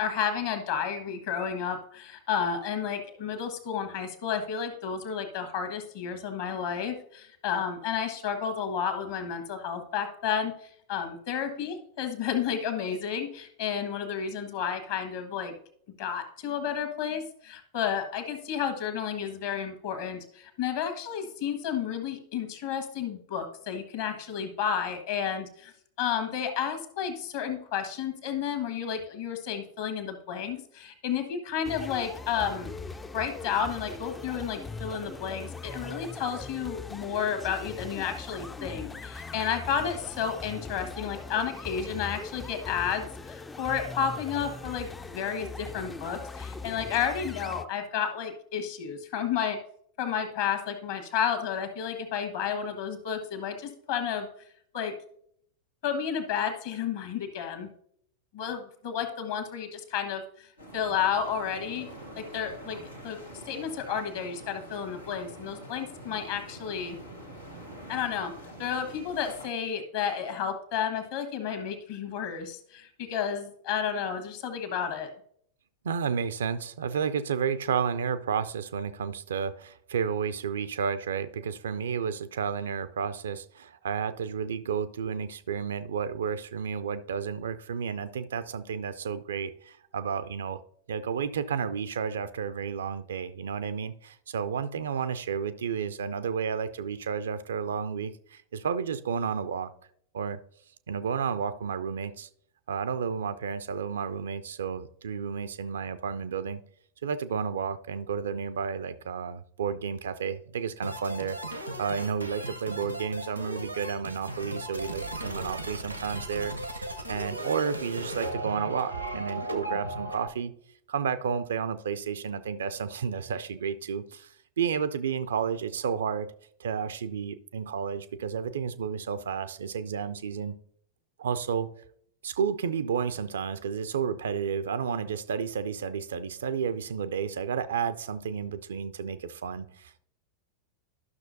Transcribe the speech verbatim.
or having a diary growing up, uh, and, like, middle school and high school, I feel like those were, like, the hardest years of my life, um, and I struggled a lot with my mental health back then. Um, therapy has been, like, amazing, and one of the reasons why I kind of, like, got to a better place, but I can see how journaling is very important, and I've actually seen some really interesting books that you can actually buy, and um, they ask like certain questions in them where you like you were saying filling in the blanks, and if you kind of like um, write down and like go through and like fill in the blanks, it really tells you more about you than you actually think. And I found it so interesting. Like on occasion, I actually get ads for it popping up for like various different books, and like I already know I've got like issues from my from my past, like my childhood. I feel like if I buy one of those books, it might just kind of like put me in a bad state of mind again. Well, the like the ones where you just kind of fill out already, like they're like the statements are already there. You just gotta fill in the blanks, and those blanks might actually, I don't know. There are people that say that it helped them. I feel like it might make me worse because I don't know. There's something about it. No, that makes sense. I feel like it's a very trial and error process when it comes to favorite ways to recharge, right? Because for me, it was a trial and error process. I had to really go through and experiment what works for me and what doesn't work for me. And I think that's something that's so great about, you know, like a way to kind of recharge after a very long day. You know what I mean? So one thing I want to share with you is another way I like to recharge after a long week is probably just going on a walk or, you know, going on a walk with my roommates. Uh, I don't live with my parents. I live with my roommates. So three roommates in my apartment building. So we like to go on a walk and go to the nearby like uh, board game cafe. I think it's kind of fun there. Uh, you know, we like to play board games. I'm really good at Monopoly, so we like to play Monopoly sometimes there. And or we just like to go on a walk and then go grab some coffee, come back home, play on the PlayStation. I think that's something that's actually great too. Being able to be in college, it's so hard to actually be in college because everything is moving so fast. It's exam season. Also, school can be boring sometimes because it's so repetitive. I don't want to just study, study, study, study, study every single day. So I got to add something in between to make it fun.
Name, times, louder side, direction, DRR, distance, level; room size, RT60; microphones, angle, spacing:
voice 1, 0.0-15.5 16.0-25.7 26.0-32.7 33.1-49.6 50.0-54.3 54.7-54.9 55.8-57.7 58.3-61.9 62.2-62.8 63.0-63.2 63.4-67.0 67.9-68.3 68.6-75.1, left 7 dB, 50° left, 8 dB, 1.4 m, -31 dB
sound 1, 31.6-47.6, left 4 dB, 15° left, 0.3 m, -40 dB
sound 2, 60.6-69.5, right 1 dB, 85° left, 1.3 m, -46 dB
voice 2, 75.8-90.6 90.9-99.7 100.1-100.4 100.9-102.3 102.7-106.6 107.0-120.5 120.9-126.3 126.6-130.6 131.2-131.7 132.2-140.0, right 7 dB, 65° right, 13 dB, 0.4 m, -31 dB
sound 3, 110.8-120.3, right 1 dB, 90° right, 0.8 m, -36 dB
12.0 x 6.0 x 2.7 m, 0.65 s
figure-of-eight pair, 90°, 0 cm